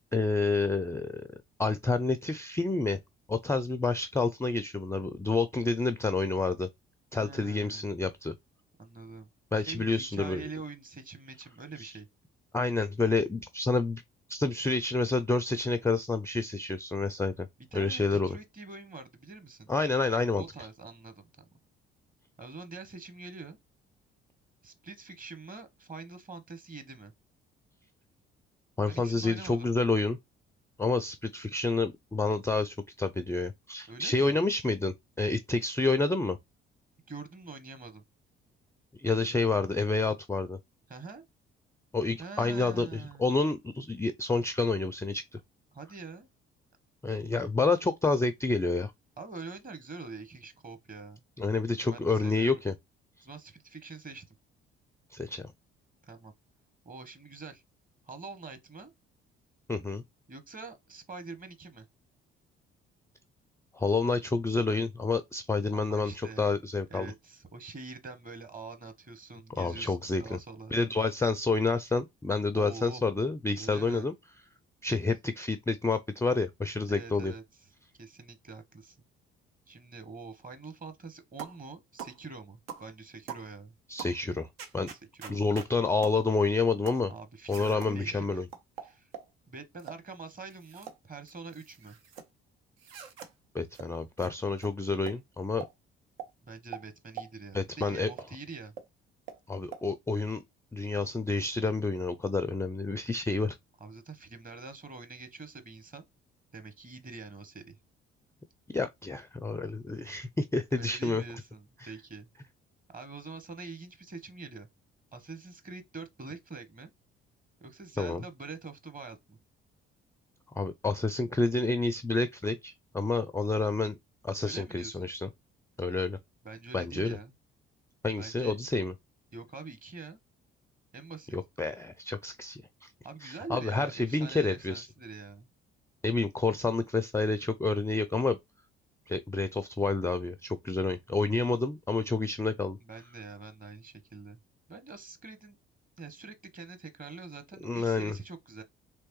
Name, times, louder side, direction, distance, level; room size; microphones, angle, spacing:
voice 1, 0.1-1.3 1.6-3.0 3.3-6.7 7.1-8.3 9.5-10.4 11.8-11.9 12.5-14.0 14.3-17.5 17.7-18.4 19.7-20.4 28.8-30.2 30.8-36.4 39.0-40.6 41.9-45.2 47.0-48.9 51.4-52.7 55.1-55.5 59.7-60.0 63.7-67.1 69.6-70.4 70.7-74.1 74.8-77.3 83.9-84.5 84.7-84.9 85.3-87.1 87.5-88.5 93.5-95.6 97.5-98.1 99.5-100.4 100.7-103.6 108.7-111.2 111.8-111.9 118.0-118.2 120.6-124.0 124.2-125.3 125.8-126.2 126.7-127.2 128.0-128.9 131.3-132.9 133.2-134.9 136.0-138.4 139.1-142.8 147.6-148.1, left 3 dB, 10° left, 0.4 m, -29 dB
voice 2, 7.1-7.9 8.8-12.1 17.7-19.7 20.4-21.4 22.4-23.6 24.6-27.1 28.9-29.7 33.9-34.4 37.1-38.0 40.9-41.2 42.2-43.3 45.7-46.3 49.2-51.2 51.9-52.5 53.2-54.2 56.0-56.3 56.8-57.6 58.1-58.9 60.3-61.9 65.7-66.4 66.9-70.7 72.5-73.0 73.6-74.1 76.9-77.4 78.0-79.0 79.7-83.7 85.1-85.4 87.1-88.4 88.8-89.1 89.5-92.0 96.4-98.7 103.8-106.0 106.5-107.8 110.7-112.3 112.9-114.7 115.1-116.9 117.6-119.4 124.4-125.1 126.4-127.3 128.2-128.6 129.3-130.2 130.9-131.4 133.0-135.5 142.8-144.4 144.7-145.6 146.0-148.6, right 4 dB, 30° right, 1.0 m, -45 dB
sound 1, 81.4-81.6 82.0-82.2 82.7-82.9 83.3-83.5 84.0-84.2 84.6-85.7 86.0-86.2 86.9-87.1 87.5-87.9 88.5-89.3 89.8-90.0 90.5-91.0 91.3-92.3 92.8-93.3 93.7-93.9 94.2-94.3 94.6-94.7 95.1-95.2 95.6-95.7 96.2-96.3 96.7-96.8 97.2-97.3 97.8-98.3 98.8-98.9 99.3-99.4 99.7-99.8, right 8 dB, 80° right, 0.6 m, -43 dB
3.4 x 3.1 x 3.0 m
hypercardioid pair, 50°, 30 cm